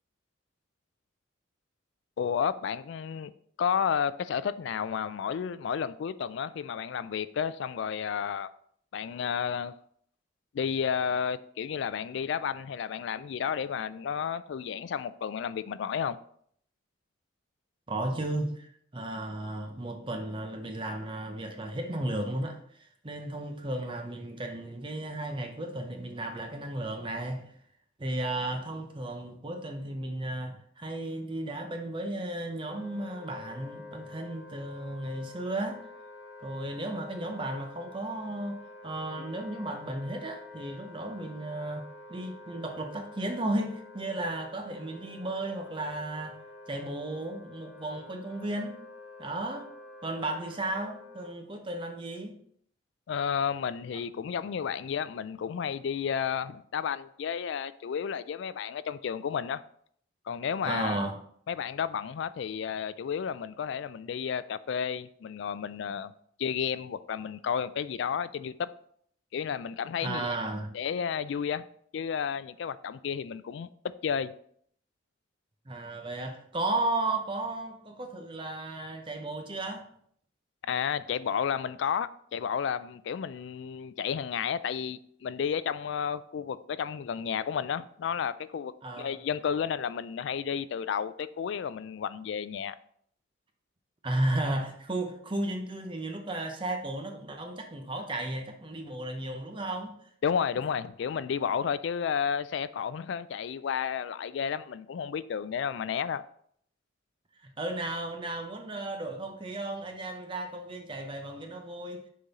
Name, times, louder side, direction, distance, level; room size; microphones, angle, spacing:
voice 1, 2.2-3.3 3.6-8.5 8.9-9.7 10.5-16.2 53.1-59.6 60.3-61.1 61.5-66.1 66.4-68.7 69.3-70.4 70.7-71.6 71.9-73.7 74.0-74.3 80.6-92.8 100.2-106.2, left 7 dB, 65° left, 0.3 m, -32 dB
voice 2, 17.9-22.6 23.0-27.5 28.0-35.9 36.4-46.4 46.7-48.8 49.2-49.7 50.0-52.3 60.7-61.2 70.0-70.7 75.7-79.9 88.8-89.1 94.0-99.9 107.4-112.1, right 1 dB, 25° right, 0.7 m, -34 dB
Wind instrument woodwind instrument, 32.7-51.3, left 2 dB, 5° right, 1.4 m, -48 dB
6.8 x 3.8 x 4.1 m
head